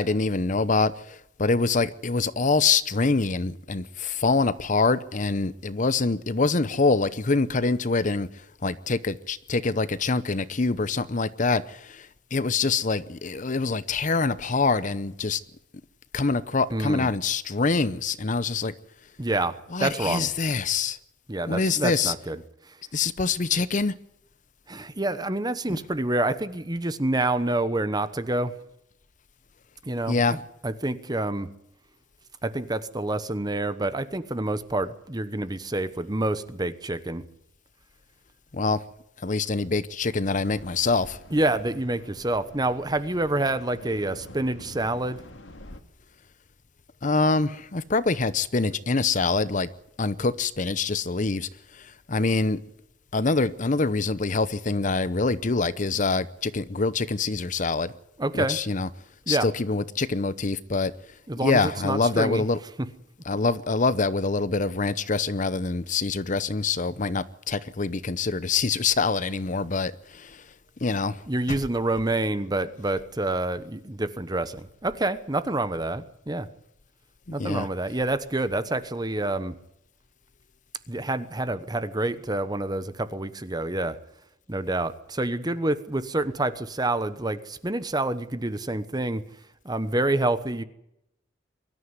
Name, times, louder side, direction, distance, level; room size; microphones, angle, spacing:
voice 1, 0.0-8.3 8.6-15.4 16.1-18.7 19.7-21.0 21.5-22.1 22.9-23.9 30.1-30.4 38.5-38.8 39.2-41.2 47.0-49.7 50.0-52.6 53.1-57.9 58.3-58.9 59.3-60.9 61.4-62.6 63.3-70.4 70.8-71.2 71.5-71.6 77.4-77.7, left 4 dB, 40° left, 0.8 m, -25 dB
voice 2, 16.7-17.1 19.2-20.3 21.3-22.4 24.7-28.5 29.8-31.5 32.4-37.3 41.3-45.2 58.2-58.6 59.3-59.5 61.3-62.9 71.3-76.5 77.3-79.6 80.9-84.0 84.5-89.2 89.6-90.6, right 2 dB, 20° right, 1.0 m, -27 dB
sound 1, 40.2-45.8, left 1 dB, 80° left, 2.2 m, -47 dB
23.0 x 13.0 x 9.7 m
head